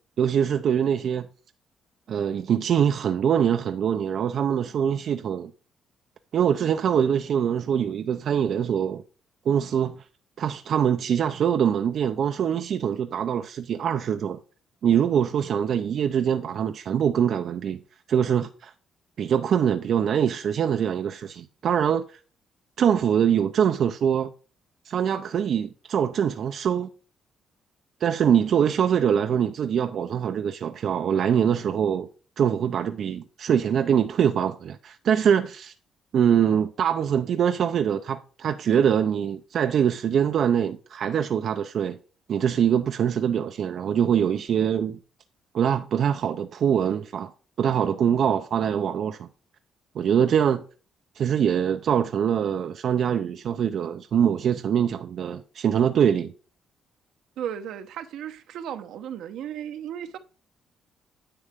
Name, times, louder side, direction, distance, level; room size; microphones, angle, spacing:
voice 1, 0.2-1.3 2.1-5.5 6.3-9.0 9.5-10.0 10.4-14.4 14.8-17.8 18.1-18.7 19.2-22.0 22.8-24.3 24.9-26.9 28.0-32.1 32.4-35.7 36.1-42.0 42.3-45.0 45.5-47.3 47.6-49.3 50.0-50.6 51.2-56.3, right 8 dB, 65° right, 0.6 m, -23 dB
voice 2, 57.4-60.2, right 9 dB, 85° right, 0.9 m, -35 dB
10.0 x 7.2 x 3.6 m
cardioid pair, 90°, 0 cm